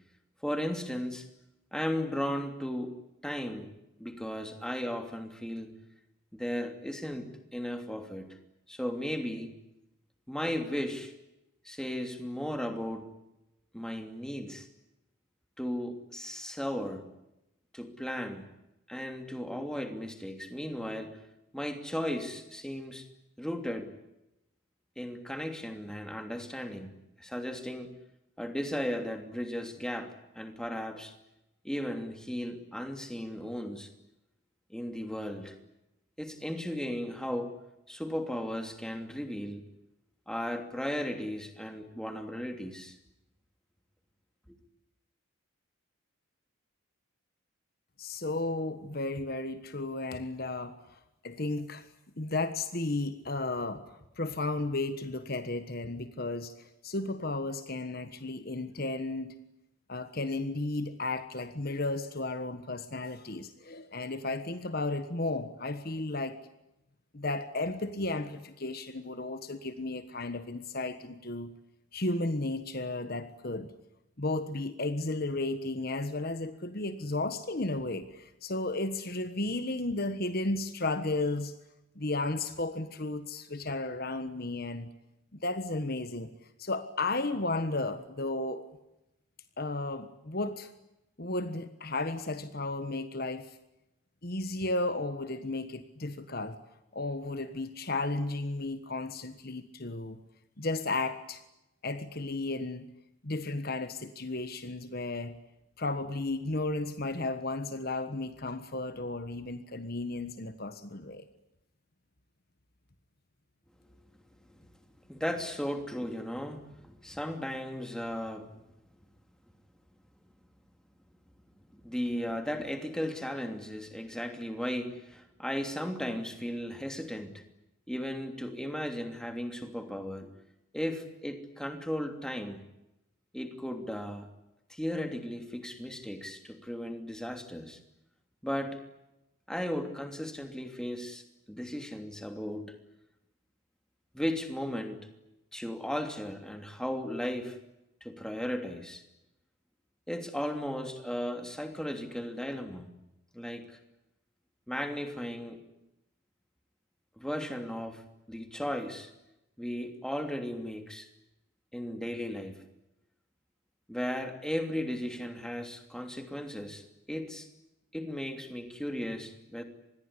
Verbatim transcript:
For instance, I am drawn to time because I often feel there isn't enough of it. So maybe my wish says more about my needs to savor, to plan, and to avoid mistakes. Meanwhile, my choice seems rooted in connection and understanding, suggesting a desire that bridges gap and perhaps even heal unseen wounds in the world. It's intriguing how superpowers can reveal our priorities and vulnerabilities. So very, very true. And uh, I think that's the uh, profound way to look at it. And because superpowers can actually intend, uh, can indeed act like mirrors to our own personalities. And if I think about it more, I feel like that empathy amplification would also give me a kind of insight into human nature that could both be exhilarating as well as it could be exhausting in a way. So it's revealing the hidden struggles, the unspoken truths which are around me, and that is amazing. So I wonder though, uh, what would having such a power make life easier, or would it make it difficult, or would it be challenging me constantly to just act ethically in different kind of situations where probably ignorance might have once allowed me comfort or even convenience in a possible way? That's so true, you know. Sometimes uh, the uh, that ethical challenge is exactly why I sometimes feel hesitant even to imagine having superpower. If it controlled time, it could uh, theoretically fix mistakes to prevent disasters. But I would consistently face decisions about which moment to alter and how life to prioritize. It's almost a psychological dilemma, like magnifying version of the choice we already makes in daily life, where every decision has consequences. It's it makes me curious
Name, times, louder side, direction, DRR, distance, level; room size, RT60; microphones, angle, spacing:
voice 1, 0.4-1.3 1.7-3.0 3.2-3.7 4.0-5.7 6.3-8.3 8.7-9.5 10.3-11.1 11.6-13.1 13.7-14.7 15.6-17.1 17.7-18.5 18.9-21.2 21.5-23.1 23.4-23.9 25.0-26.9 27.2-27.9 28.4-31.1 31.6-33.9 34.7-35.6 36.2-37.5 37.9-39.7 40.3-43.0 44.5-44.6 115.1-118.6 121.7-127.4 127.9-130.3 130.7-132.6 133.3-134.3 134.7-137.8 138.4-138.8 139.5-142.7 144.1-145.1 145.5-147.6 148.0-149.0 150.1-152.9 153.3-153.8 154.7-155.6 157.2-159.1 159.6-161.1 161.7-162.6 163.9-167.5 167.9-169.6, equal, 5° left, 6 dB, 2.9 m, -36 dB
voice 2, 48.0-50.8 51.2-51.9 52.2-53.8 54.2-59.3 59.9-66.3 67.1-71.5 71.9-73.7 74.2-81.5 81.9-84.9 85.4-86.3 86.6-88.7 89.6-90.7 91.2-93.6 94.2-96.6 96.9-100.2 100.6-101.4 101.8-102.9 103.2-105.3 105.8-111.2, left 2 dB, 45° left, 11 dB, 1.4 m, -34 dB
26.0 x 21.0 x 9.9 m, 0.90 s
head